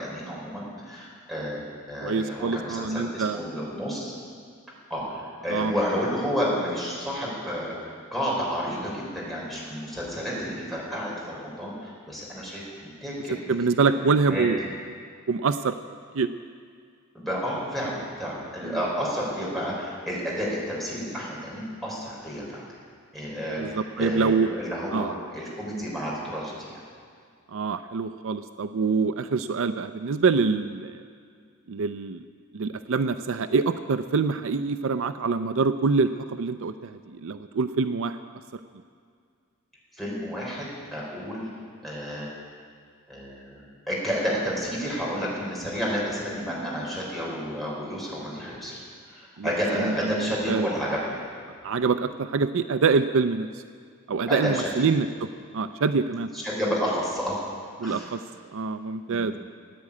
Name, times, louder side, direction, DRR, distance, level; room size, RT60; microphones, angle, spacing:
voice 1, 0.0-4.1 4.9-13.5 14.2-14.5 17.1-22.6 23.1-26.8 39.9-42.3 43.1-48.8 49.1-51.2 54.3-54.9 56.4-57.5 57.8-58.1 59.1-59.2, equal, ahead, -6 dB, 4.8 m, -31 dB
voice 2, 2.0-3.4 5.5-5.7 13.5-14.6 15.3-15.7 16.1-16.3 18.6-18.7 23.6-24.5 24.9-25.1 27.5-31.0 31.7-32.2 32.5-38.2 49.4-49.5 49.8-50.7 51.6-53.6 54.1-55.1 55.5-56.3 57.8-58.2 58.5-59.3, right 4 dB, 65° right, 10 dB, 0.5 m, -25 dB
15.5 x 9.4 x 8.6 m, 2.2 s
head